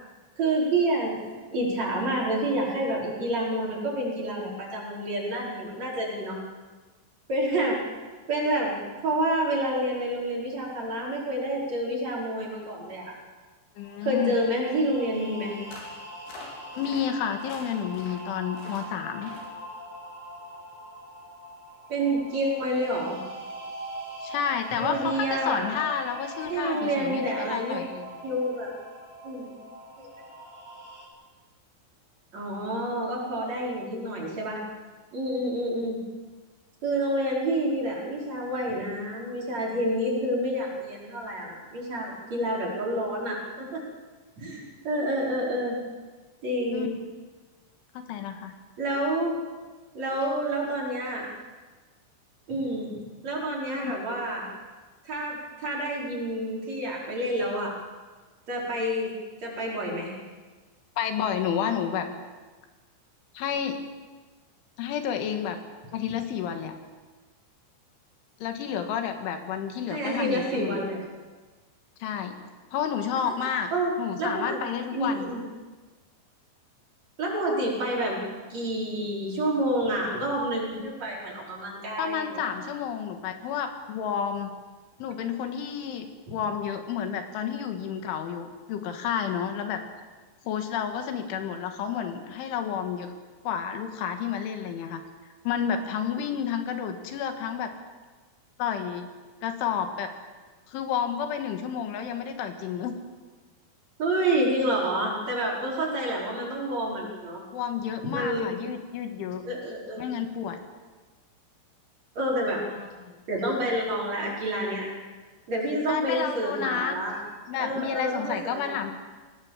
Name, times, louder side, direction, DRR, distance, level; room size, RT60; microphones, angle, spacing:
voice 1, 0.4-1.2 1.5-6.4 7.3-7.8 8.3-13.1 14.0-15.6 21.9-23.2 24.8-25.7 26.5-27.8 28.2-28.7 29.2-29.5 30.0-30.1 32.3-34.6 35.1-36.0 36.8-43.8 44.4-45.8 46.4-46.9 48.8-49.5 49.9-51.3 52.5-52.9 53.2-54.5 55.0-57.7 58.5-59.1 59.4-60.1 69.9-71.1 73.7-73.9 74.2-74.6 74.9-75.4 77.2-78.2 78.5-82.5 104.0-107.4 108.0-108.5 109.4-110.0 112.2-112.6 113.3-114.9 115.5-117.2 117.6-118.8, right 1 dB, 35° right, -4 dB, 5.7 m, -28 dB
voice 2, 13.8-14.3 16.7-19.3 24.2-28.1 46.7-46.9 48.0-48.5 53.7-53.9 61.0-62.1 63.4-63.8 64.8-65.6 65.9-66.7 68.4-70.9 72.0-72.3 72.7-73.7 74.0-75.3 82.0-84.5 85.0-86.1 86.3-89.8 90.5-93.1 93.4-95.0 95.5-97.7 98.6-99.1 99.4-100.1 100.7-102.9 107.5-109.4 110.0-110.6 112.7-112.9 115.9-117.0 117.5-118.9, left 8 dB, 80° left, 6 dB, 4.1 m, -30 dB
sound 1, 13.8-31.1, equal, 10° right, 5.4 m, -41 dB
sound 2, 15.7-16.0 16.3-17.0 17.4-18.2 18.5-18.9 19.2-19.5, left 2 dB, 65° left, 6.4 m, -44 dB
23.5 x 17.5 x 7.4 m, 1.3 s
omnidirectional pair, 5.5 m